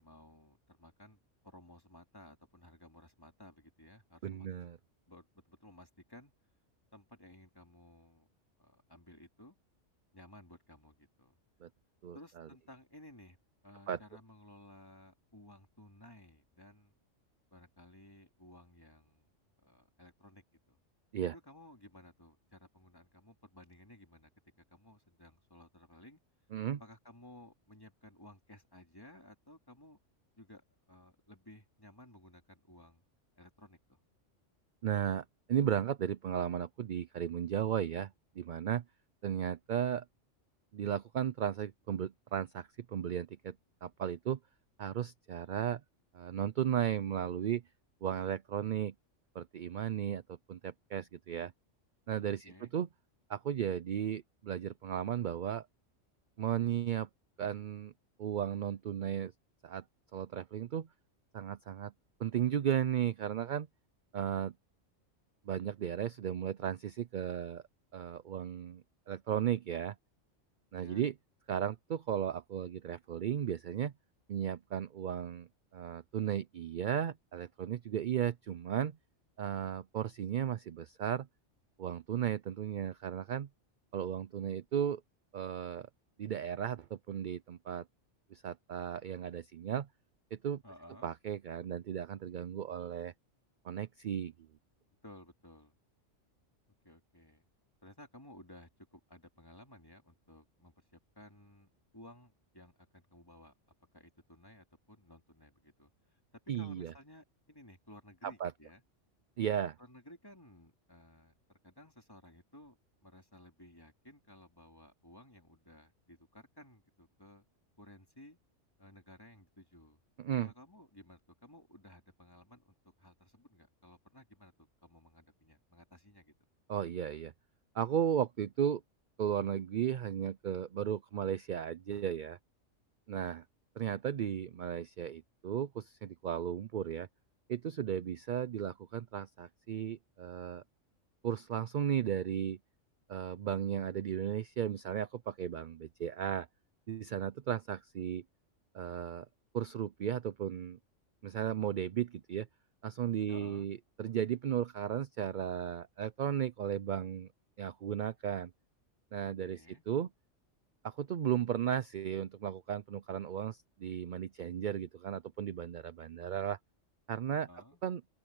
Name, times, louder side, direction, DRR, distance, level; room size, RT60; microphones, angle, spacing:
voice 1, 0.0-4.5 5.1-6.3 6.9-8.3 8.6-9.6 10.1-11.4 12.1-13.4 13.6-16.9 17.5-19.3 19.6-20.8 21.3-24.3 24.7-26.2 26.8-30.0 30.4-33.0 33.4-34.0 52.2-52.7 70.7-71.0 90.6-91.1 95.0-95.7 96.8-97.4 97.8-100.7 101.1-103.5 103.9-108.8 109.8-111.3 111.6-117.4 117.8-118.4 118.8-120.0 120.4-126.3 153.3-153.7 159.2-159.8 167.3-167.8, left 1 dB, 20° left, 3.1 m, -57 dB
voice 2, 4.2-4.8 11.6-11.7 12.0-12.2 13.9-14.0 21.1-21.3 26.5-26.8 34.8-38.8 39.2-40.0 40.7-43.6 43.8-44.4 44.8-45.8 46.1-47.6 48.0-48.9 49.3-50.2 50.5-51.5 52.1-52.9 53.3-55.7 56.4-57.1 57.4-57.9 58.2-59.3 59.6-59.8 60.1-60.9 61.3-61.9 62.2-63.7 64.1-64.5 65.5-67.6 67.9-68.8 69.1-70.0 70.7-71.1 71.5-73.9 74.3-75.5 75.7-79.0 79.4-81.3 81.8-83.5 83.9-85.0 85.3-85.9 86.2-87.8 88.3-89.9 90.3-90.6 91.0-93.1 93.6-94.3 106.5-106.9 108.4-108.5 109.4-109.8 120.2-120.5 126.7-127.3 127.7-128.8 129.2-132.4 133.1-133.4 133.8-137.1 137.5-140.6 141.2-142.6 143.1-146.5 146.9-148.2 148.7-149.3 149.5-150.8 151.2-152.5 152.8-157.3 157.6-158.5 159.1-159.6 159.9-160.1 160.8-166.6 167.1-167.5 167.8-168.0, right 9 dB, 55° right, 0.6 m, -35 dB
open air
omnidirectional pair, 1.3 m